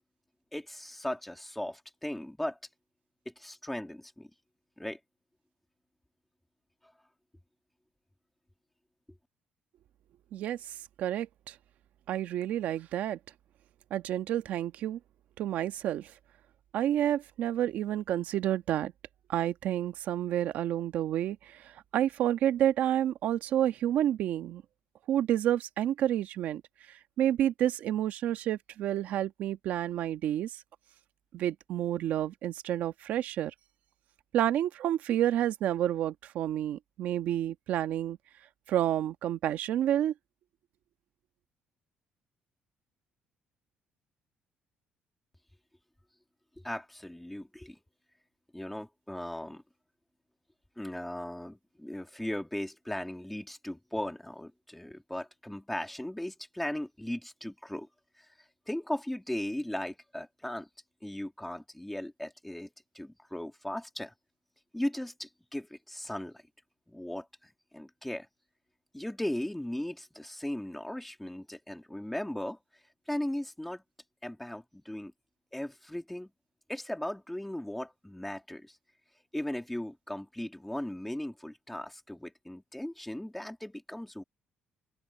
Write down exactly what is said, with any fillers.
It's such a soft thing, but it strengthens me, right? Yes, correct. I really like that. A gentle thank you to myself. I have never even considered that. I think somewhere along the way, I forget that I am also a human being who deserves encouragement. Maybe this emotional shift will help me plan my days with more love instead of pressure. Planning from fear has never worked for me. Maybe planning from compassion will. Absolutely. You know, um, uh, fear based planning leads to burnout, uh, but compassion based planning leads to growth. Think of your day like a plant. You can't yell at it to grow faster. You just give it sunlight, water, and care. Your day needs the same nourishment, and remember, planning is not about doing everything, it's about doing what matters. Even if you complete one meaningful task with intention, that day becomes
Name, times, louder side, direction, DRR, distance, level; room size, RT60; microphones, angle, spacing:
voice 1, 0.5-2.6 3.3-4.3 4.8-5.0 46.6-47.8 48.5-49.6 50.8-57.9 58.2-58.3 58.7-60.7 61.0-62.7 62.9-64.1 64.7-66.4 66.9-68.3 68.9-72.6 73.1-73.8 74.2-75.1 75.5-76.3 76.7-78.8 79.3-84.2, left 1 dB, 5° left, 2.3 m, -37 dB
voice 2, 10.3-11.5 12.1-13.2 13.9-15.0 15.4-16.1 16.7-18.9 19.3-24.6 25.1-26.6 26.9-30.6 31.3-33.5 34.3-38.2 38.7-40.1, right 11 dB, 65° right, 1.3 m, -29 dB
open air
cardioid pair, 155°, 3 cm